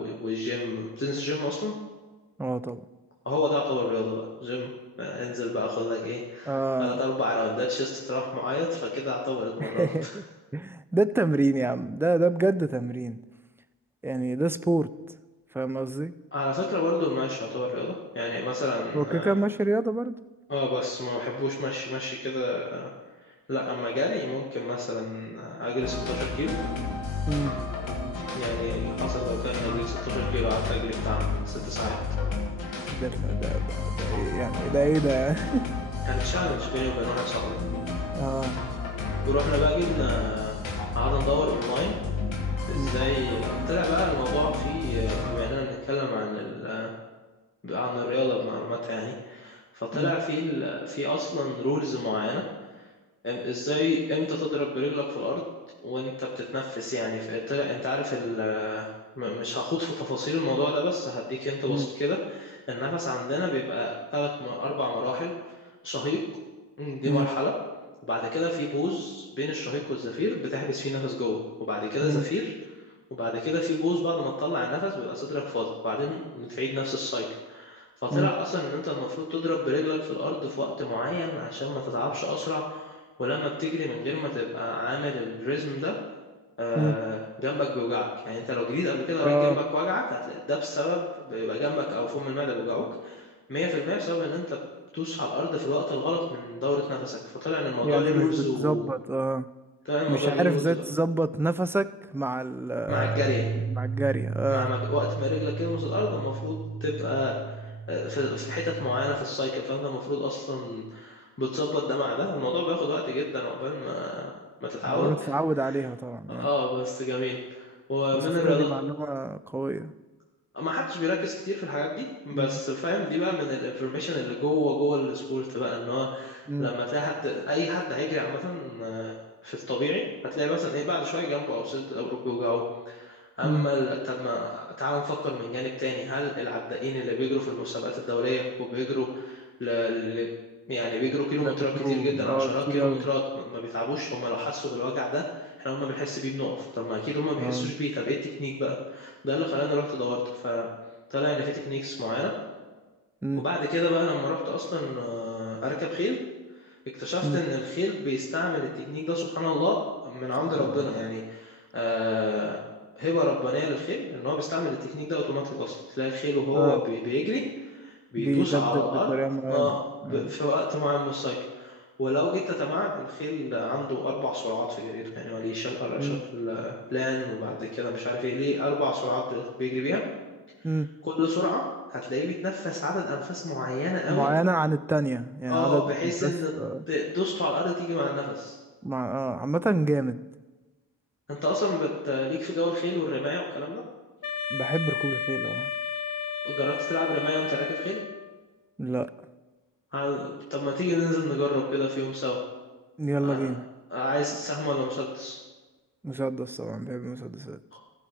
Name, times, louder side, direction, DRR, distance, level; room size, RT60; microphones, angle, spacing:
voice 1, 0.0-1.7 3.2-4.7 5.0-10.1 16.3-19.3 20.5-22.9 23.2-26.5 28.3-31.9 36.0-37.6 39.3-40.6 40.9-41.9 42.7-46.9 47.6-52.7 53.2-55.4 55.8-58.9 59.2-65.6 65.8-66.2 66.8-67.5 68.1-72.5 73.1-86.0 86.6-94.6 94.9-98.9 99.8-100.8 102.9-103.5 104.5-115.3 115.6-115.7 116.3-118.7 120.5-129.1 129.4-140.3 140.7-150.7 151.1-152.3 153.3-156.2 156.6-162.6 163.0-169.1 169.5-169.8 170.1-180.0 180.6-180.7 181.0-181.6 181.9-184.3 185.5-186.5 186.9-188.5 191.3-193.8 196.4-198.0 199.9-202.4 203.2-203.5 203.9-205.4 207.7-207.8, left 2 dB, 25° left, -2 dB, 1.7 m, -29 dB
voice 2, 2.4-2.9 6.5-7.0 9.6-10.2 10.5-13.2 14.0-14.9 15.5-16.1 18.9-20.2 27.3-27.5 32.9-35.7 38.1-38.6 42.7-42.9 49.9-50.1 61.7-61.9 67.1-67.3 72.0-72.3 78.1-78.3 86.8-87.0 89.2-89.6 97.8-99.5 100.1-103.2 103.7-104.7 114.8-116.5 118.1-119.9 122.3-122.6 126.5-126.7 133.4-133.7 141.4-141.5 141.8-143.1 147.4-147.7 153.2-153.4 157.2-157.4 160.6-161.0 166.5-166.8 168.2-169.8 170.0-170.3 176.0-176.2 180.6-180.9 184.1-186.8 188.8-190.3 194.5-195.7 198.8-199.1 203.0-203.6 206.0-207.6, right 2 dB, 5° right, 15 dB, 0.4 m, -28 dB
sound 1, 25.8-45.5, left 4 dB, 85° left, 1.8 m, -31 dB
Bass guitar, 102.9-109.1, right 5 dB, 75° right, 1.1 m, -33 dB
Wind instrument woodwind instrument, 194.2-198.4, left 8 dB, 45° left, 0.8 m, -32 dB
14.0 x 6.8 x 4.8 m, 1.2 s
cardioid pair, 55°, 44 cm